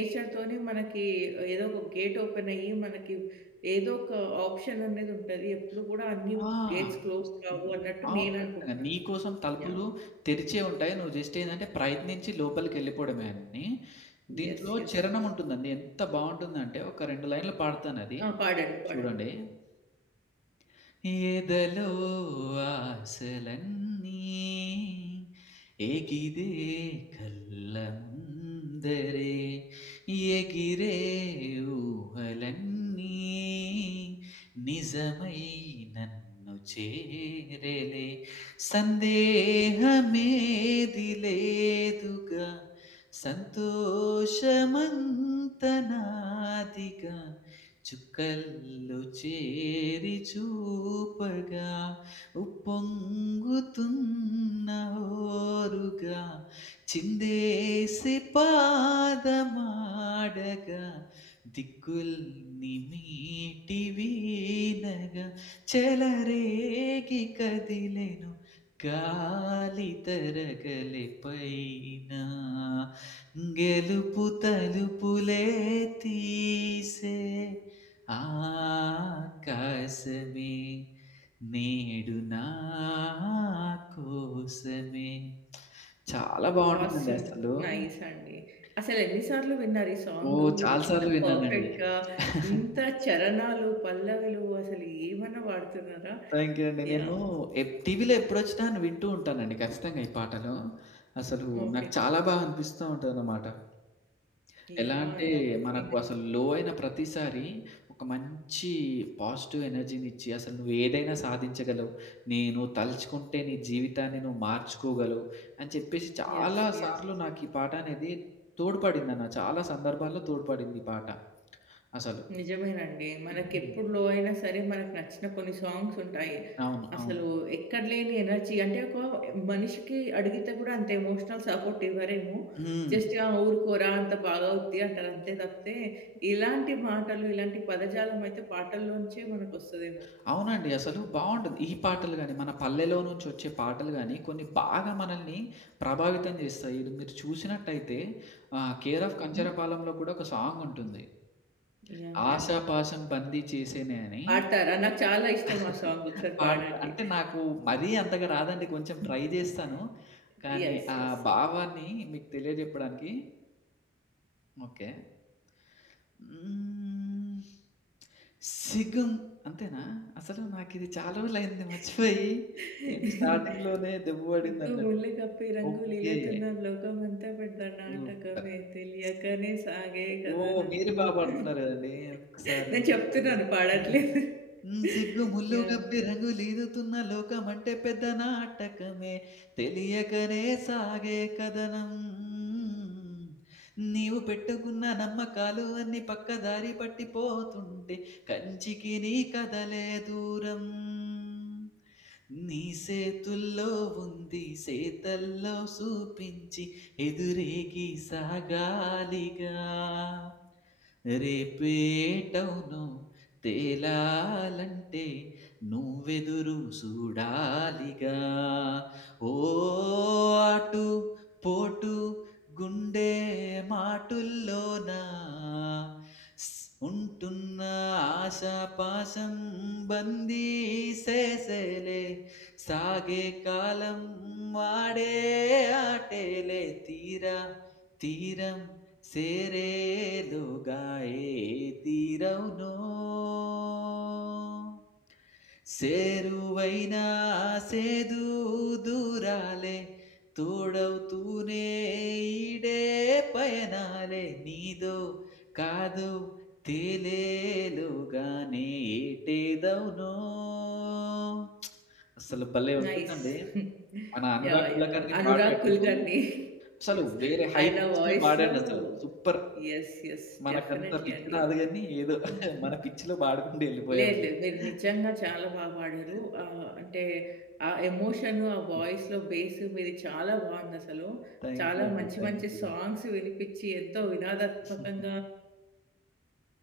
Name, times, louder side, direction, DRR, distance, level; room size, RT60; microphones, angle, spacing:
voice 1, 0.0-8.9 9.6-9.8 14.3-14.9 18.2-19.1 86.7-96.3 96.8-97.4 101.5-101.9 104.7-105.4 105.7-105.9 116.3-116.5 116.7-116.9 122.3-126.6 126.9-132.5 132.9-140.1 149.2-149.5 151.9-152.5 154.3-156.7 159.0-159.1 160.4-161.1 171.7-171.8 172.6-173.4 174.4-181.5 182.4-184.4 184.8-185.2 185.5-185.9 262.8-263.1 263.5-263.7 263.9-264.2 264.4-266.5 266.9-269.0 269.6-271.4 272.3-272.7 273.9-281.3 281.6-285.2, right 2 dB, 55° right, 5 dB, 2.3 m, -32 dB
voice 2, 6.3-7.0 7.5-7.6 8.0-18.2 18.9-19.5 20.8-80.9 81.4-87.9 90.2-91.7 92.2-92.6 96.3-103.6 104.5-118.2 118.6-121.2 121.7-122.2 123.3-123.7 126.6-127.2 132.6-133.0 140.0-151.1 151.9-154.4 155.5-155.6 156.1-163.2 164.6-165.0 166.2-167.5 168.2-174.8 175.6-175.7 176.0-176.4 177.9-178.4 180.1-183.3 183.7-184.0 184.6-201.7 202.0-210.3 211.0-213.0 213.4-221.1 221.4-222.2 222.5-237.5 238.0-238.8 239.0-244.8 245.4-255.1 255.5-256.3 256.6-261.5 262.2-263.5 264.1-266.0 266.8-267.7 268.0-268.8 269.2-269.4 270.4-274.3 274.6-274.7 276.1-276.2 281.4-282.7, left 2 dB, 35° left, 7 dB, 1.7 m, -32 dB
25.5 x 19.5 x 5.3 m, 1.1 s
head